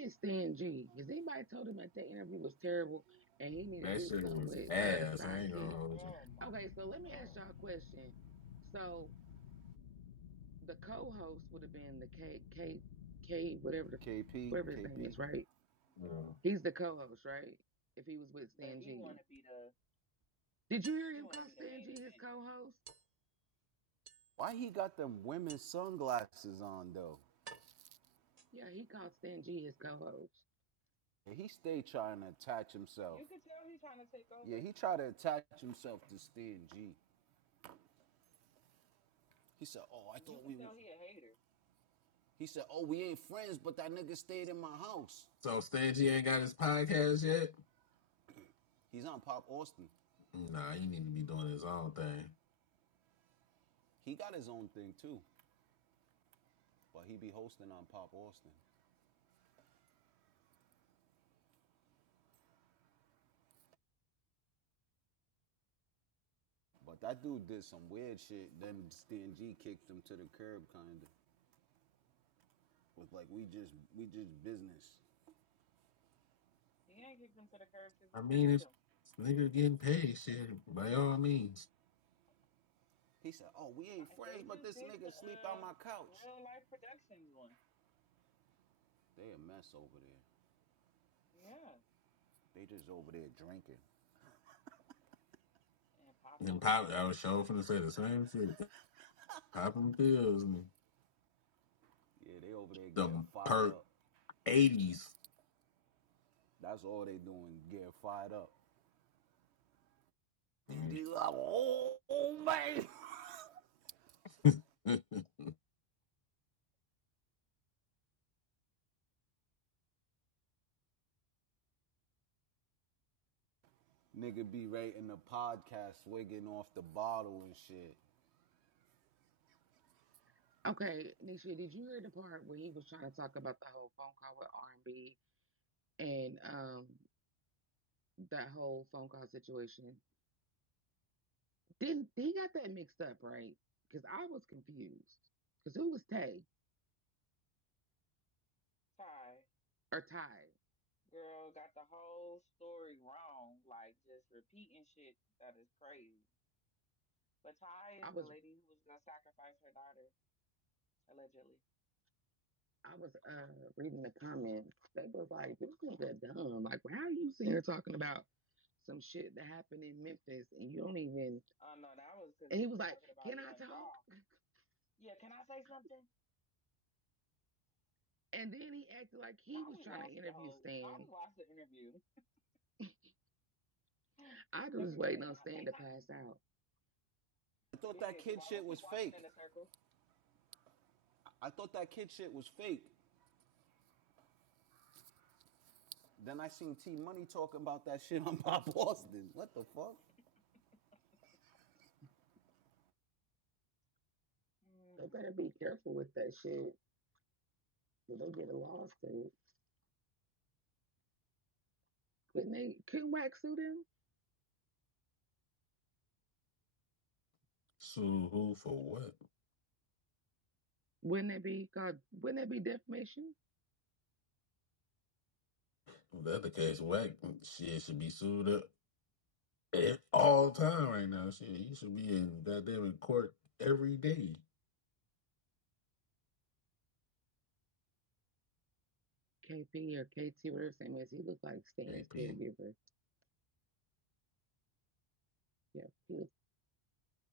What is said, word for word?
can't stand G. Because anybody told him that that interview was terrible and he needed to do something with ass. I ain't gonna hold you. Okay, so let me ask y'all a question. So the co-host would have been the K K K whatever the K P whatever his K P. Name is, right? Yeah. He's the co-host, right? If he was with Stan G. Want to be the... Did you hear him call Stan G his co-host? Why he got them women's sunglasses on though? Yeah, he called Stan G his co-host. Yeah, he stayed trying to attach himself. You can tell he's trying to take over. Yeah, he tried to attach himself to Stan G. He said, "Oh, I thought we were." He a hater. He said, "Oh, we ain't friends, but that nigga stayed in my house." So Stan G ain't got his podcast yet? He's on Pop Austin. Nah, he need to be doing his own thing. He got his own thing too, but he be hosting on Pop Austin. But that dude did some weird shit. Then Stan G kicked him to the curb, kinda. With like, we just we just business. He ain't kicked him to the curb. I mean, it's nigga getting paid, shit. By all means. He said, "Oh, we ain't friends, but this nigga the, sleep uh, on my couch." Real life production one. They a mess over there. Yeah. They just over there drinking. And pop, I was sure finna say the same shit. Popping pills. And yeah, they over there getting fired perk up. eighties. That's all they doing, getting fired up. Mm. They like, oh, oh man. Nigga be rating the podcast, swigging off the bottle and shit. Okay, Nisha, did you hear the part where he was trying to talk about the whole phone call with R and B and um that whole phone call situation? Didn't he got that mixed up, right? Because I was confused. Because who was Tay? Ty. Or Ty. Girl got the whole story wrong, like just repeating shit that is crazy. But Ty is was, the lady who was gonna sacrifice her daughter, allegedly. I was uh, reading the comments. They was like, "This nigga dumb. Like, how are you sitting here talking about some shit that happened in Memphis and you don't even?" Oh no, that was. And he was like, "Can I talk?" Yeah, can I say something? And then he acted like he Tommy was trying to interview Stan. Tommy watched the interview. I was waiting on Stan to pass out. I thought that kid shit was fake. I thought that kid shit was fake. Then I seen T Money talking about that shit on Pop Austin. What the fuck? They better be careful with that shit. They get a lawsuit. Couldn't they? Couldn't Wax sue them? Sue who for what? Wouldn't it be called? Wouldn't it be defamation? If that's the case, Wack shit should be sued up at all time right now. Shit, he should be in goddamn in court every day. K P or K T, whatever his name is, he looked like Stan's caregiver. Yeah, he looks.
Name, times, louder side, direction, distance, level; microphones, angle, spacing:
voice 1, 0.0-5.8 6.4-8.1 8.7-9.1 10.6-12.8 13.2-14.0 14.5-15.4 16.4-17.6 18.0-19.2 20.7-22.7 28.5-30.4 130.6-135.1 136.0-137.0 138.2-140.0 141.8-143.5 143.9-145.2 145.7-146.4 149.9-150.5 158.0-158.3 162.8-168.2 168.8-171.4 172.5-173.0 173.2-173.9 178.3-181.0 182.8-183.1 184.2-186.4 205.0-206.8 208.1-209.3 212.3-213.8 221.0-223.3 239.4-242.7 245.7-246.3, right 3 dB, 20° right, 0.3 m, -44 dB
rumble low water gushing movement, 3.5-15.4, left 9 dB, 85° left, 1.3 m, -54 dB
voice 2, 3.8-6.1 16.0-16.3 45.4-47.6 50.3-52.3 78.1-78.6 79.2-81.7 96.4-98.7 99.5-100.7 103.0-103.8 104.5-105.1 110.7-111.0 114.4-115.5 217.8-219.1 225.9-228.7 229.7-233.3 233.6-234.4 241.9-242.4, left 6 dB, 50° left, 0.4 m, -35 dB
voice 3, 5.9-6.6 7.0-7.5 16.0-16.4 18.5-19.7 21.2-22.2 33.1-34.7 40.2-41.4 76.9-78.7 83.9-85.7 86.0-87.6 91.3-91.8 96.0-96.6 149.0-149.5 151.1-155.1 155.4-156.2 157.4-160.1 161.1-161.6 171.6-172.5 172.9-174.0 175.0-176.1 179.5-182.0 184.2-184.4 184.8-185.0 185.3-186.0 187.9-189.7 204.6-205.0, equal, 5° left, 1.5 m, -56 dB
voice 4, 14.1-15.2 24.4-27.2 27.6-27.9 31.3-33.2 34.4-37.0 37.6-37.8 39.6-40.7 42.4-45.3 48.3-48.5 48.9-49.9 54.1-55.2 56.9-58.4 66.8-71.1 73.0-75.0 83.2-86.2 89.2-90.2 92.5-93.8 94.2-94.8 98.5-99.6 102.2-103.8 106.6-108.5 110.7-113.6 114.0-114.1 124.1-128.0 187.7-189.1 191.4-192.9 194.9-195.1 196.2-200.0 201.2-201.9, right 11 dB, 85° right, 0.9 m, -44 dB
sound 1, 16.8-17.9 19.3-19.4 19.8-19.9 20.2-20.3 20.8-22.2 22.8-23.1 24.0-24.6 25.5-25.9 26.7-26.8 27.4-28.8, right 4 dB, 40° right, 1.0 m, -57 dB
omnidirectional pair, 1.1 m